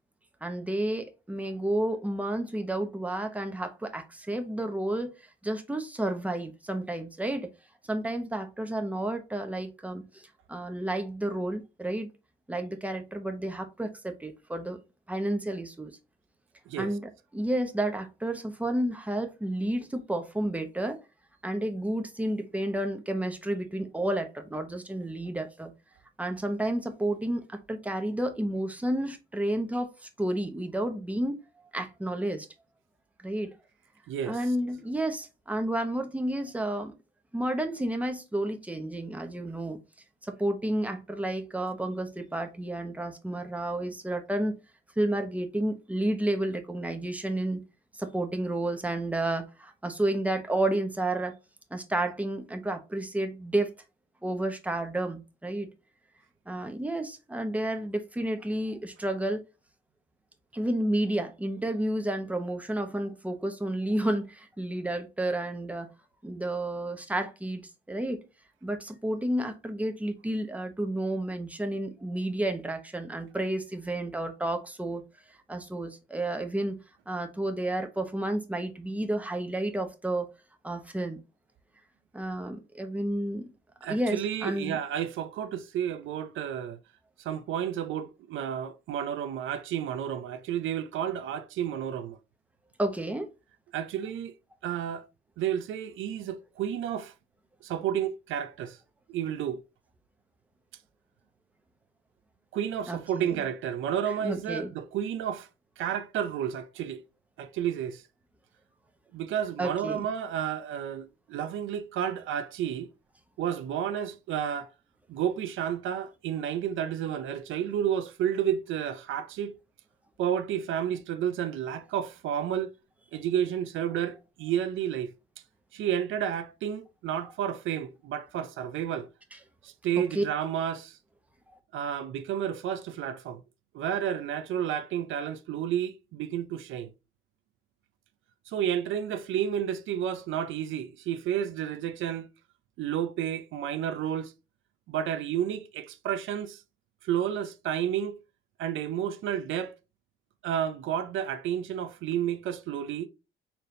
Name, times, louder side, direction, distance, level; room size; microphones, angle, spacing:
voice 1, 0.4-5.1 5.4-7.5 7.9-10.2 10.5-12.1 12.5-14.8 15.1-16.0 16.8-21.0 21.4-25.7 26.2-29.9 30.2-31.4 31.7-32.5 33.2-33.5 34.3-36.9 37.3-39.8 40.3-44.6 45.0-47.6 47.9-51.4 51.7-53.7 54.2-55.7 56.5-59.4 60.5-65.9 66.2-68.2 68.6-75.0 75.5-76.8 77.1-80.3 80.6-81.2 82.1-83.5 83.8-84.8 92.8-93.3 102.9-103.4 104.2-104.7 109.6-110.1 130.0-130.2, right 1 dB, 5° right, 0.8 m, -31 dB
voice 2, 34.1-34.4 83.8-86.8 87.2-92.2 93.7-94.3 94.6-95.1 95.4-97.1 97.6-98.8 99.1-99.6 102.5-105.5 105.8-107.0 107.4-108.0 109.1-112.9 113.4-114.7 115.1-119.5 120.2-122.7 123.1-125.1 125.7-129.1 129.6-131.0 131.7-133.4 133.7-136.9 138.5-142.3 142.8-144.3 144.9-146.6 147.0-148.2 148.6-149.7 150.4-153.1, right 9 dB, 80° right, 0.5 m, -31 dB
4.2 x 3.3 x 2.6 m
cardioid pair, 90°, 20 cm